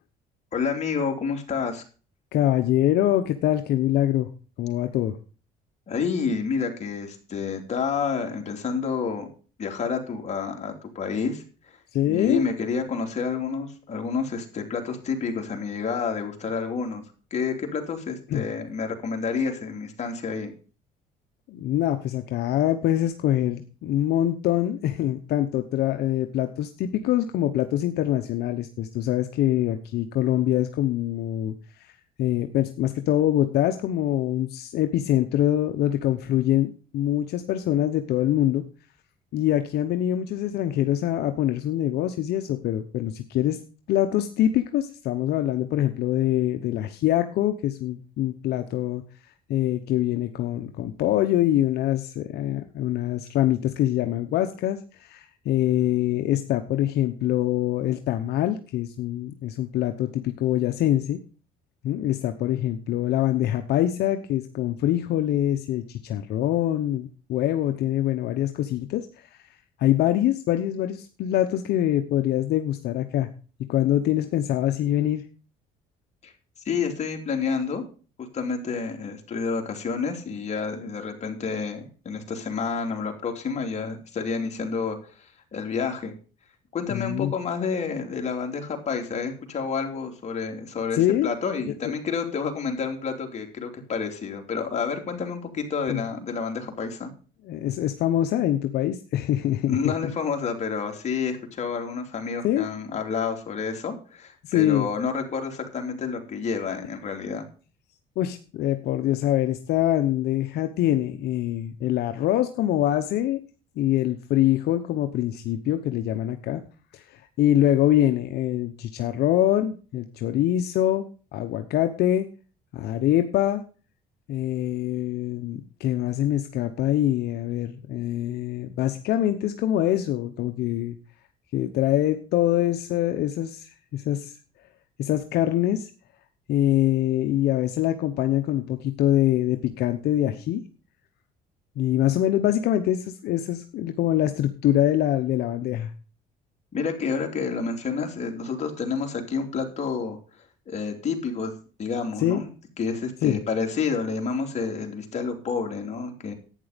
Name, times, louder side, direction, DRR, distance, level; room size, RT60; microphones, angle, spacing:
voice 1, 0.5-1.8 5.9-9.3 9.6-11.4 12.0-17.0 17.3-20.5 76.2-76.3 76.6-77.8 78.2-86.1 86.7-97.1 99.6-107.5 146.7-150.2 150.7-151.5 151.8-156.3, left 5 dB, 40° left, 3 dB, 3.1 m, -29 dB
voice 2, 2.3-4.3 4.6-5.2 11.9-12.4 18.3-18.4 21.5-31.5 31.8-31.9 32.2-38.6 39.3-43.6 43.9-49.0 49.5-61.2 61.8-69.5 69.8-73.3 73.7-75.2 86.9-87.3 90.9-91.3 91.8-91.9 95.9-96.0 97.5-99.9 102.4-102.7 104.4-104.9 108.2-113.4 113.8-116.6 116.9-121.1 121.3-122.3 122.7-123.6 124.3-131.0 131.5-134.3 135.0-135.9 136.5-140.6 141.8-145.9 152.2-152.4 153.2-153.4, left 12 dB, 75° left, 7 dB, 0.9 m, -24 dB
11.5 x 9.1 x 5.1 m, 0.38 s
cardioid pair, 110°, 17 cm